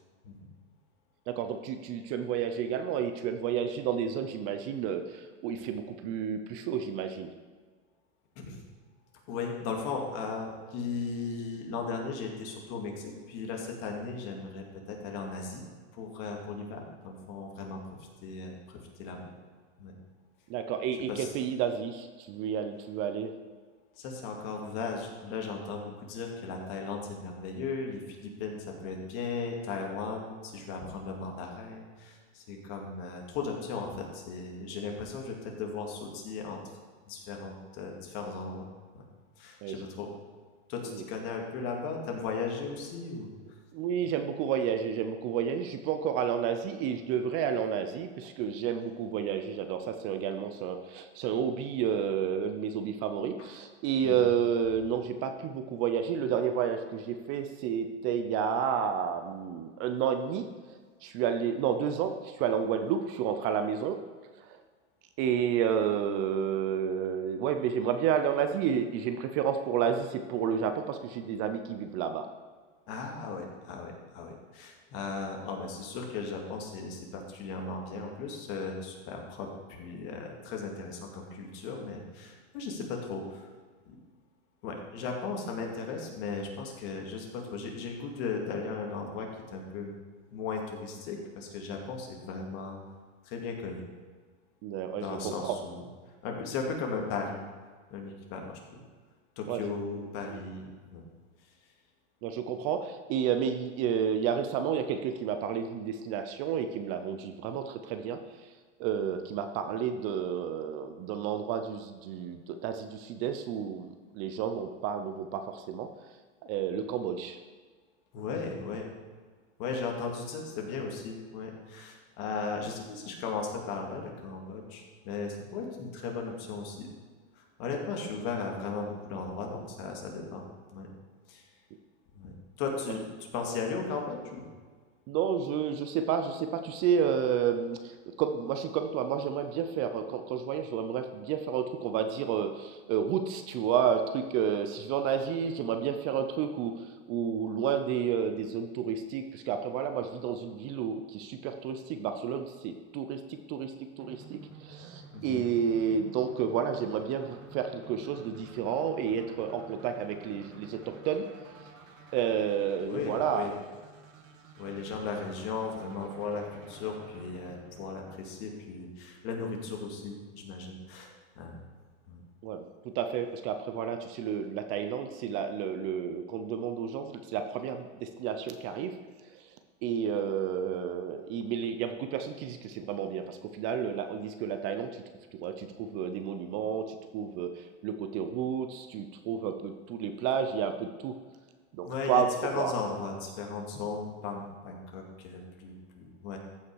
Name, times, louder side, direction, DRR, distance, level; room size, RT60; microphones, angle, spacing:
voice 1, 1.3-7.3 20.5-23.3 39.6-39.8 40.9-41.0 43.7-60.5 61.0-64.0 64.5-64.6 65.2-72.3 94.6-95.6 99.5-99.6 100.0-100.4 102.2-108.2 108.8-113.9 114.1-115.9 116.4-117.4 135.1-161.3 162.1-163.5 172.4-178.9 179.3-179.4 179.8-185.0 185.3-191.2 191.7-192.3 192.5-192.7, right 8 dB, 35° right, 8 dB, 0.7 m, -31 dB
voice 2, 9.3-15.6 15.9-17.8 18.2-19.3 19.8-20.0 21.1-21.3 24.0-36.6 37.1-38.7 38.9-39.0 39.4-40.1 40.7-43.3 53.4-53.5 54.0-54.2 72.9-83.5 83.9-84.0 84.6-89.9 90.3-92.8 93.2-93.9 94.9-95.8 96.2-97.4 97.9-98.8 99.4-101.0 118.1-118.9 119.6-126.9 127.4-130.4 130.7-130.9 131.3-131.4 132.1-133.0 133.3-134.5 155.1-155.4 162.8-163.5 164.6-171.1 171.4-171.6 172.1-172.2 191.8-196.4, left 4 dB, 45° left, 1 dB, 2.3 m, -37 dB
sound 1, 154.0-168.9, right 4 dB, 85° right, 2.3 m, -52 dB
14.5 x 5.7 x 4.8 m, 1.5 s
supercardioid pair, 135°, 38 cm